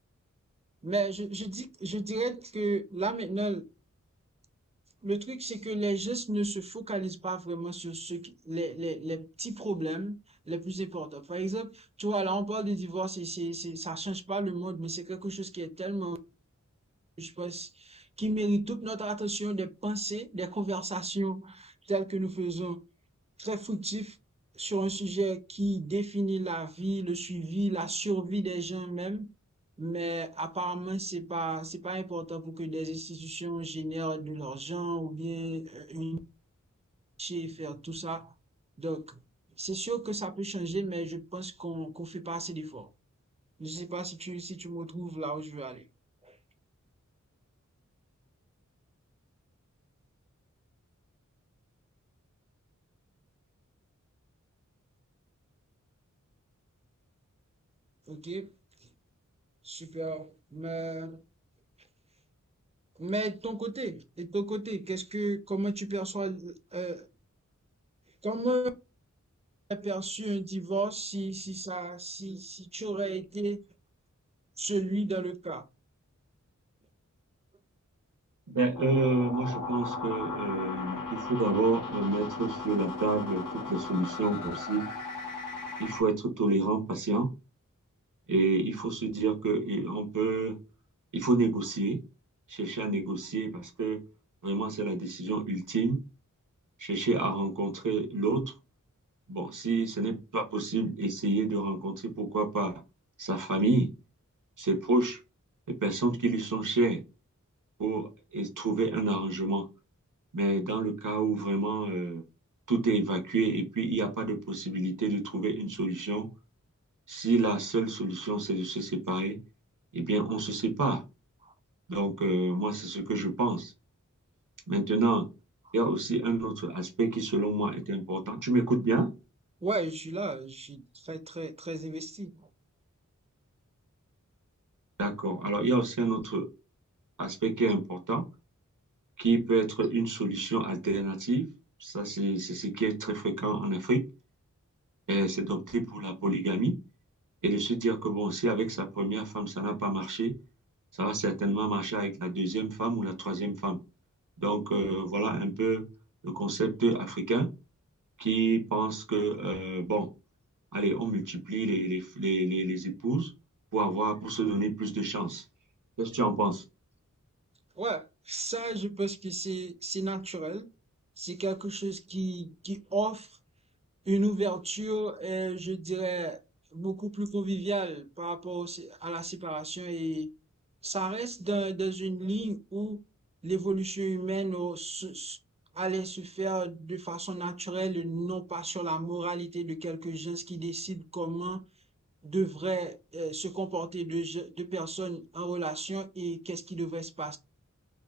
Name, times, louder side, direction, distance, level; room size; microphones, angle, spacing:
voice 1, 0.8-3.6 5.0-10.2 10.5-16.2 17.2-22.8 23.4-24.2 24.5-29.3 29.8-36.2 37.2-38.3 38.8-39.1 39.6-42.9 43.6-45.8 46.2-46.4 58.1-58.5 59.6-61.2 63.0-67.1 68.2-68.7 69.7-73.6 74.6-75.7 121.4-121.5 129.6-132.5 167.8-170.7 171.2-173.4 174.1-176.4 176.7-180.3 180.8-183.0 183.4-185.4 185.7-191.6 192.2-197.4, right 2 dB, 20° right, 0.5 m, -33 dB
voice 2, 78.5-84.9 85.8-87.3 88.3-90.6 91.1-92.0 92.5-94.0 94.4-96.0 96.8-98.5 99.3-102.8 103.2-103.9 104.6-105.2 105.7-107.0 107.8-109.7 110.3-112.2 112.7-116.3 117.1-119.4 119.9-121.0 121.9-123.7 124.7-125.3 125.7-129.1 135.0-136.5 137.2-138.3 139.2-141.5 141.8-144.0 145.1-146.8 147.4-150.4 151.0-153.8 154.4-155.9 156.2-157.5 158.2-160.1 160.7-163.3 163.7-165.4 166.0-166.6, right 2 dB, 75° right, 0.9 m, -29 dB
sound 1, 78.7-86.0, left 4 dB, 80° left, 0.8 m, -37 dB
3.6 x 2.2 x 2.2 m
wide cardioid pair, 45°, 31 cm